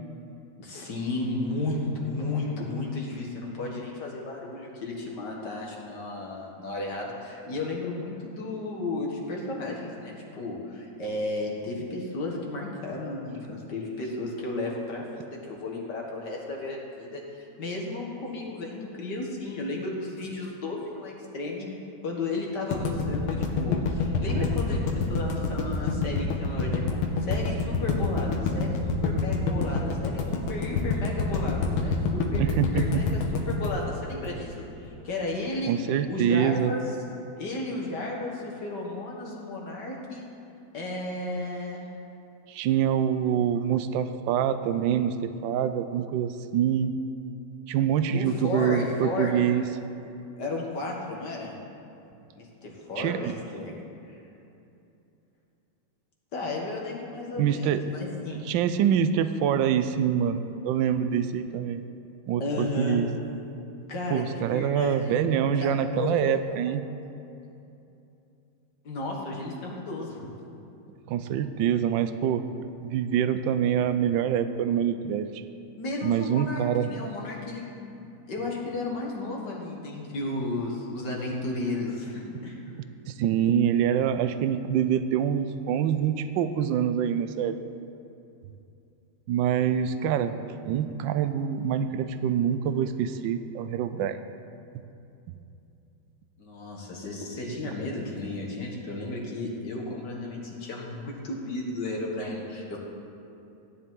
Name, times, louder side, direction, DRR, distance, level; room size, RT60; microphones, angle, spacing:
voice 1, 0.6-21.7 22.0-35.7 36.1-36.8 37.4-40.3 40.7-41.9 48.1-49.6 50.4-51.5 52.4-53.7 54.1-54.2 56.3-58.4 62.4-63.0 63.9-65.1 65.5-66.4 68.8-70.3 75.8-77.6 78.0-82.7 96.4-102.8, left 2 dB, 55° left, -2 dB, 2.0 m, -33 dB
sound 1, 22.7-34.9, left 4 dB, 85° left, 1.9 m, -27 dB
voice 2, 32.4-33.0 35.7-36.7 42.5-47.0 47.7-49.6 53.0-53.3 57.4-57.8 58.5-61.8 62.3-63.1 64.1-66.8 71.1-72.4 72.8-75.4 76.0-76.9 83.1-87.6 89.3-90.3 90.6-94.2, right 9 dB, 75° right, 11 dB, 1.2 m, -25 dB
15.0 x 10.0 x 3.7 m, 2.7 s
omnidirectional pair, 2.3 m